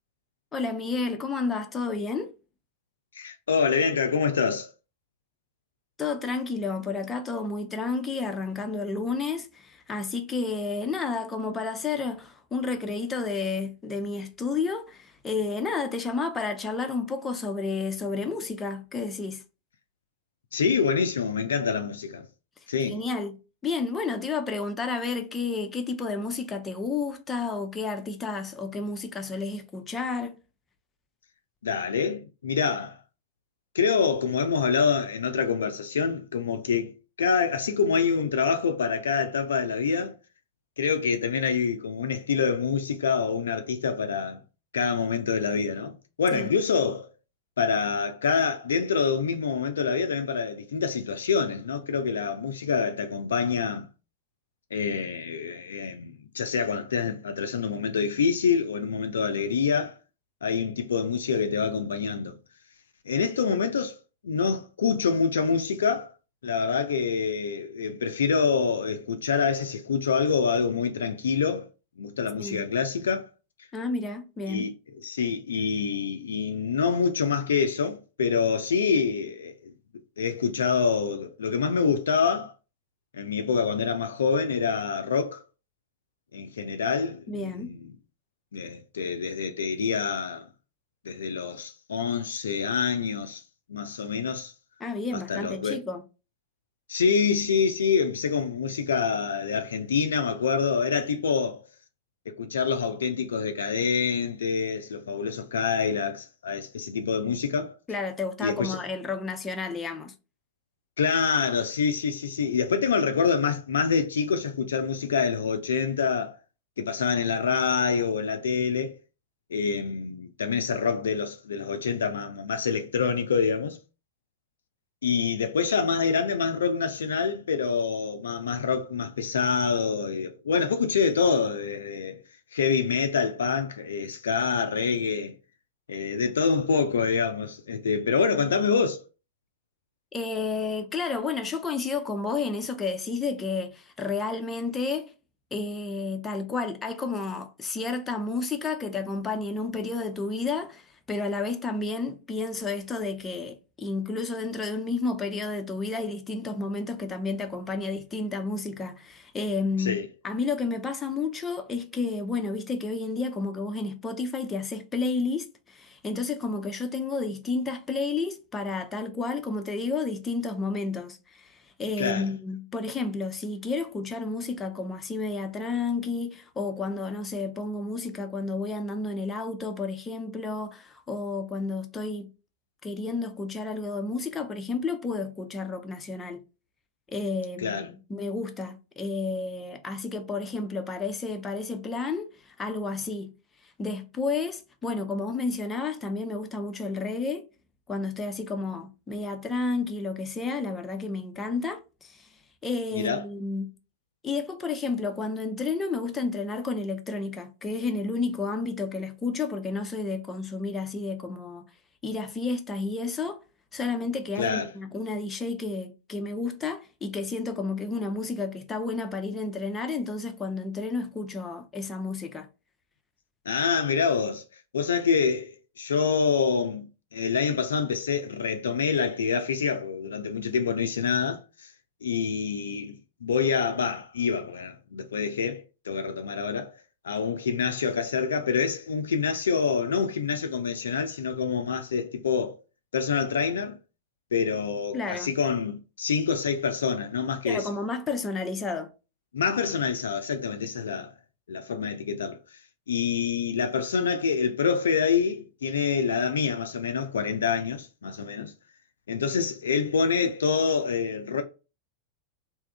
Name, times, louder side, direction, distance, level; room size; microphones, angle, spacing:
voice 1, 0.5-2.3 6.0-19.4 22.9-23.4 23.6-30.4 46.3-46.5 72.4-72.6 73.7-74.7 87.3-87.8 94.8-96.0 107.9-110.1 140.1-145.1 145.5-182.3 182.8-186.4 187.1-193.3 193.8-197.4 197.9-202.3 202.6-203.7 204.2-211.6 212.0-213.4 213.7-222.5 244.9-245.3 247.5-248.9, left 4 dB, 15° left, 0.6 m, -31 dB
voice 2, 3.1-4.7 20.5-22.3 22.7-23.0 31.6-33.0 33.7-36.9 37.2-40.1 40.8-44.4 44.7-47.1 47.6-53.9 54.7-59.9 60.4-62.4 63.1-64.0 64.2-66.1 66.4-71.7 72.0-73.3 74.5-79.7 80.2-82.5 83.1-85.4 86.3-87.9 88.5-90.5 91.0-93.4 93.7-94.5 95.1-95.8 96.9-101.6 102.3-107.8 108.4-108.8 111.0-116.4 116.8-119.0 119.5-123.8 125.0-132.2 132.5-135.4 135.9-139.0 159.8-160.1 172.0-172.3 187.6-187.9 202.9-203.2 214.4-214.7 223.5-224.4 224.7-231.7 232.0-232.9 233.2-236.7 237.0-242.6 242.9-243.8 244.3-247.7 249.3-251.1 251.5-252.4 252.9-258.5 259.1-261.4, left 6 dB, 65° left, 0.4 m, -26 dB
3.4 x 2.6 x 3.4 m
figure-of-eight pair, 90°, 0 cm